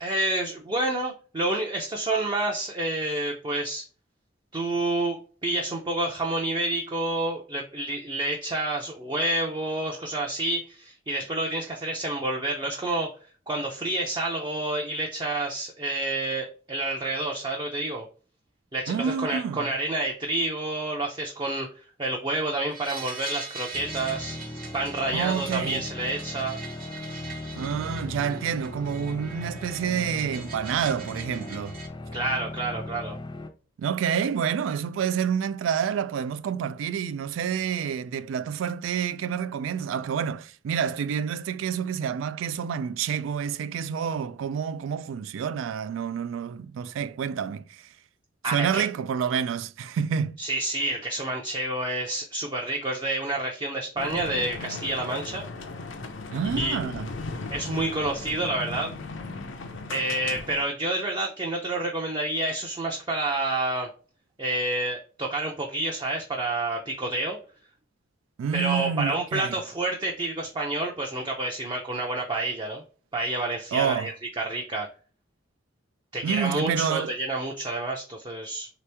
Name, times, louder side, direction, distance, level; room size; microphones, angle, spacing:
voice 1, 0.0-3.8 4.5-13.1 13.5-18.0 18.7-21.7 22.0-24.4 24.7-26.6 32.1-33.2 48.4-48.9 50.4-55.4 56.6-56.8 57.5-59.0 59.9-63.9 64.4-67.4 68.5-72.8 73.1-74.1 74.4-74.9 76.1-78.7, right 2 dB, 25° right, 0.5 m, -29 dB
voice 2, 18.9-19.7 25.1-25.8 27.5-31.8 33.8-47.9 48.4-50.4 56.3-57.1 68.4-69.6 73.7-74.1 76.2-77.2, right 7 dB, 85° right, 0.3 m, -28 dB
sound 1, 22.7-31.9, right 5 dB, 50° right, 0.9 m, -42 dB
sound 2, 23.7-33.5, left 2 dB, 25° left, 0.4 m, -38 dB
sound 3, 54.0-60.6, left 3 dB, 75° left, 0.6 m, -37 dB
3.3 x 2.9 x 3.3 m
head